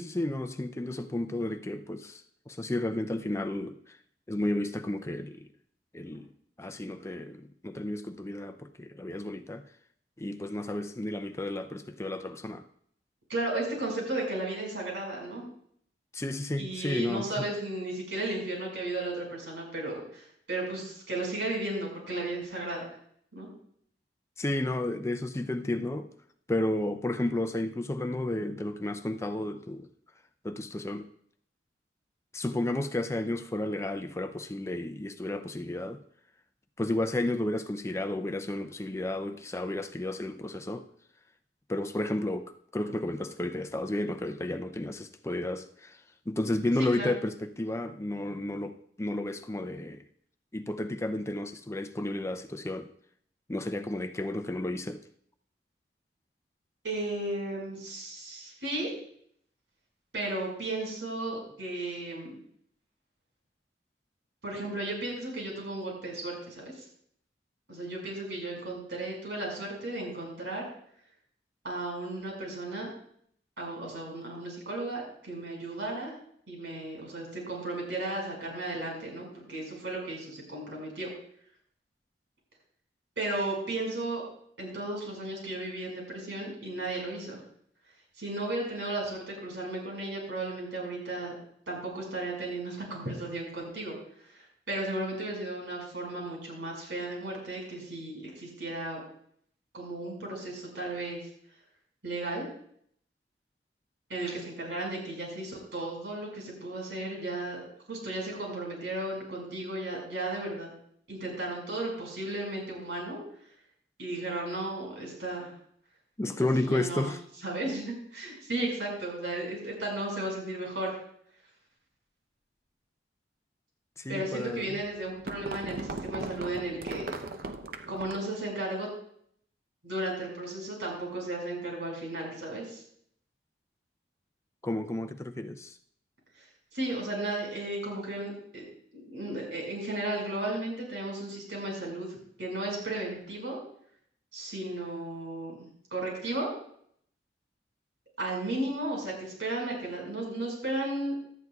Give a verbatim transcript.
Sí, no, sí entiendo ese punto de que, pues, o sea, sí, realmente al final es muy egoísta como que el, el así no te, no termines con tu vida porque la vida es bonita y pues no sabes ni la mitad de la perspectiva de la otra persona. Claro, este concepto de que la vida es sagrada, ¿no? Sí, sí, sí, sí, Y no no. sabes ni siquiera el infierno que ha habido la otra persona, pero, pero pues que lo siga viviendo porque la vida es sagrada, ¿no? Sí, no, de de eso sí te entiendo, pero por ejemplo, o sea, incluso hablando de, de lo que me has contado de tu, de tu situación, supongamos que hace años fuera legal y fuera posible y, y estuviera la posibilidad, pues digo, hace años lo hubieras considerado, hubiera sido una posibilidad o quizá hubieras querido hacer el proceso, pero pues por ejemplo, c- creo que me comentaste que ahorita ya estabas bien o que ahorita ya no tenías ese tipo de ideas. Entonces, viéndolo Sí, ahorita de claro. perspectiva, no, no lo, no lo ves como de, hipotéticamente, ¿no? Si estuviera disponible la situación, no sería como de qué bueno que no lo hice. Eh, sí, pero pienso que, por ejemplo, yo pienso que yo tuve un golpe de suerte, ¿sabes? O sea, yo pienso que yo encontré, tuve la suerte de encontrar a una persona, a- o sea, una, a una psicóloga que me ayudara y me, o sea, se comprometiera a sacarme adelante, ¿no? Porque eso fue lo que hizo, se comprometió. Pero pienso en todos los años que yo viví en depresión y nadie lo hizo. Si no hubiera tenido la suerte de cruzarme con ella, probablemente ahorita tampoco estaría teniendo esta conversación contigo. Pero seguramente hubiera sido una forma mucho más fea de muerte que si existiera como un proceso tal vez legal en el que se encargaran de que ya se hizo todo lo que se pudo hacer, ya justo ya se comprometieron contigo, ya, ya de verdad intentaron todo lo posiblemente humano y dijeron, no, esta, Es esta sí crónico ya esto. no, ¿sabes? Sí, exacto, o sea, es- esta no se va a sentir mejor, Sí, pero siento que para... viene desde un problema en el sistema de salud en el que como no se hacen cargo durante el proceso, tampoco se hacen cargo al final, ¿sabes? ¿Cómo, cómo a qué te refieres? Sí, o sea, nadie, eh, como que eh, n- eh, en general, globalmente tenemos un sistema de salud que no es preventivo, sino correctivo, al mínimo, o sea, que esperan a que la, no, no esperan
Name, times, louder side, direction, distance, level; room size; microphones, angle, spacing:
voice 1, 0.0-4.0 4.3-5.5 5.9-6.3 6.6-9.6 10.2-12.7 16.1-17.5 24.4-26.1 26.5-29.9 30.4-31.1 32.3-36.0 36.8-40.9 41.7-50.1 50.5-52.9 53.5-55.0 116.2-117.2 124.0-124.8 134.6-135.8, left 1 dB, 15° left, 0.5 m, -32 dB
voice 2, 13.3-15.5 16.6-22.8 23.3-23.5 46.8-47.1 56.8-58.9 60.1-62.4 64.4-66.7 67.7-70.7 71.6-72.9 73.6-76.1 76.5-81.1 83.2-84.2 84.6-87.4 88.2-91.3 91.7-94.0 94.3-99.0 99.7-101.2 102.0-102.5 104.1-107.6 107.9-110.7 111.1-113.2 114.0-115.5 116.6-117.1 117.4-121.0 124.1-127.1 127.9-128.9 129.8-132.8 136.4-136.5 136.7-138.6 138.9-142.1 142.4-143.6 144.3-145.7 145.9-146.5 148.2-151.2, right 2 dB, 90° right, 5.5 m, -34 dB
sound 1, 124.8-128.4, right 2 dB, 55° right, 0.7 m, -38 dB
17.5 x 12.0 x 2.4 m
head